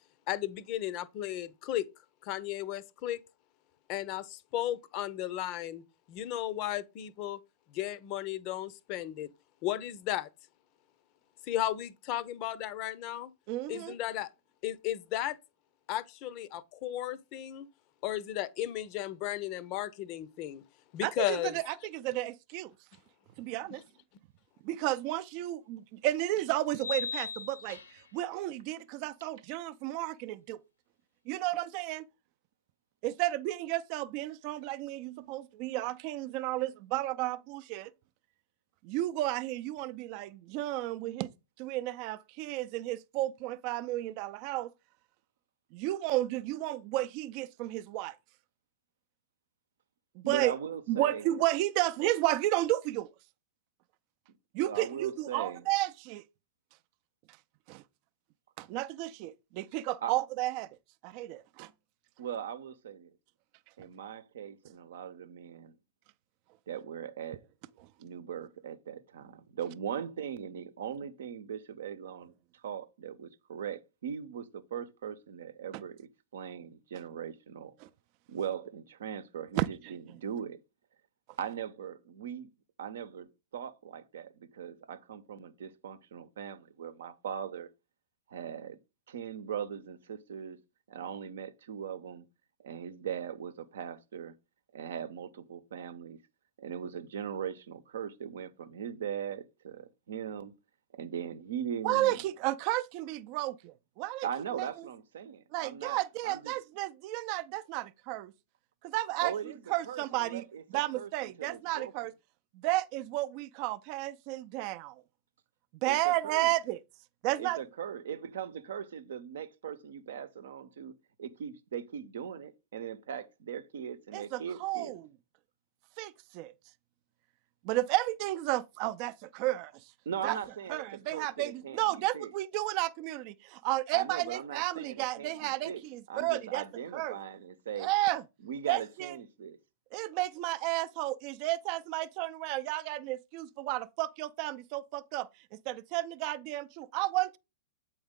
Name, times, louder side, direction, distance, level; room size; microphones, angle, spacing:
voice 1, 0.3-1.9 2.2-3.2 3.9-5.8 6.1-7.4 7.7-9.3 9.6-10.3 11.5-13.3 13.7-14.3 14.6-15.4 15.9-17.7 18.0-20.6 20.9-21.6, left 13 dB, 45° left, 0.7 m, -34 dB
voice 2, 13.5-14.0 21.0-22.7 23.4-23.8 24.6-30.6 31.3-32.1 33.0-37.9 38.8-41.3 41.6-44.7 45.7-48.2 50.2-50.6 50.9-53.1 54.5-56.3 57.7-57.8 58.6-60.7 61.0-61.7 75.7-75.8 77.8-77.9 79.6-79.9 101.8-104.3 104.6-104.7 105.5-108.3 108.8-110.4 110.7-112.1 112.5-115.0 115.8-116.8 117.2-117.6 124.1-125.1 126.0-126.5 127.6-129.8 130.2-130.4 130.7-136.6 136.9-137.2 137.8-138.2 138.7-139.2 139.9-147.4, right 16 dB, 45° right, 0.5 m, -32 dB
sound 1, 25.1-25.2 26.8-28.2, left 5 dB, 85° left, 1.2 m, -38 dB
voice 3, 50.2-51.3 54.6-55.6 60.0-60.1 62.2-63.1 63.8-65.8 66.7-67.4 68.0-72.3 72.6-77.7 78.3-80.6 81.4-82.5 82.8-83.3 83.5-87.7 88.3-88.8 89.1-90.6 90.9-92.3 92.6-94.3 94.7-96.2 96.6-100.5 100.9-102.2 104.2-106.5 109.2-110.6 111.0-111.9 115.9-116.5 117.4-120.9 121.2-124.9 130.1-130.9 131.1-132.3 133.9-135.8 136.1-137.9 138.4-139.6, right 8 dB, 70° right, 0.8 m, -39 dB
7.9 x 4.7 x 3.7 m
hypercardioid pair, 105°, 0 cm